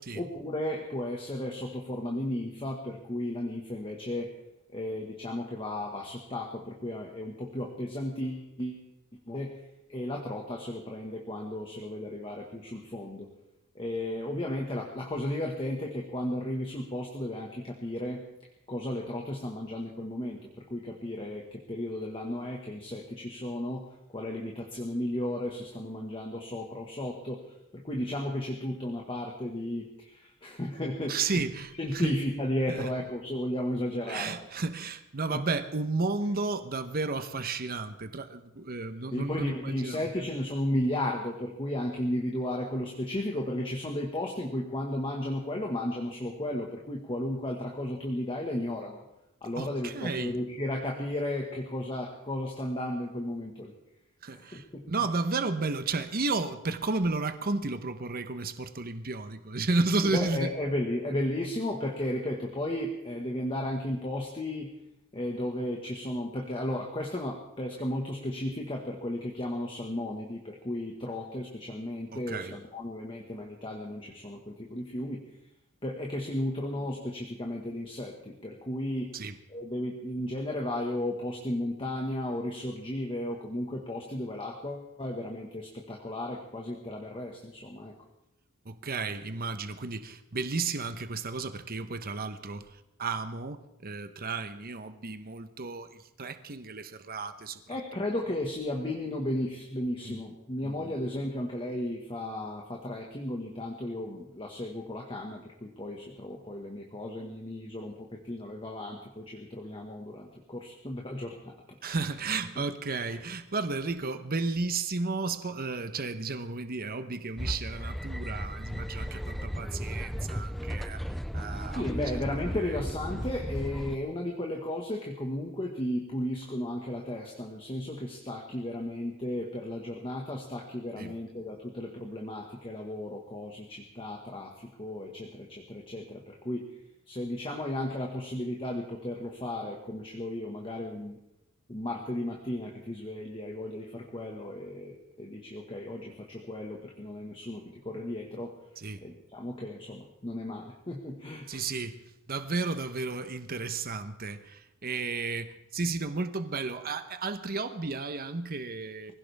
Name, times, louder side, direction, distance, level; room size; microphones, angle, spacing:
voice 1, 0.1-4.3 4.7-8.9 9.3-9.5 9.9-13.3 13.8-18.2 18.7-27.4 27.7-31.4 31.8-34.4 35.3-35.4 39.1-49.0 49.4-53.7 54.3-54.8 59.7-59.8 60.1-64.7 65.1-75.2 75.8-79.1 79.5-87.9 97.7-112.0 113.1-113.2 121.8-136.7 137.1-141.2 141.7-148.5 149.0-151.6, left 1 dB, 25° left, 1.7 m, -34 dB
voice 2, 31.1-32.2 32.7-33.0 34.1-40.1 49.6-50.4 54.2-60.5 72.1-72.6 79.1-79.4 88.6-97.8 100.0-100.2 100.6-100.9 111.8-122.2 122.5-122.7 131.0-131.2 148.8-149.0 151.5-152.0 152.3-159.1, right 3 dB, 45° right, 1.1 m, -33 dB
sound 1, 117.4-124.0, equal, ahead, 0.5 m, -35 dB
24.0 x 16.5 x 3.6 m
head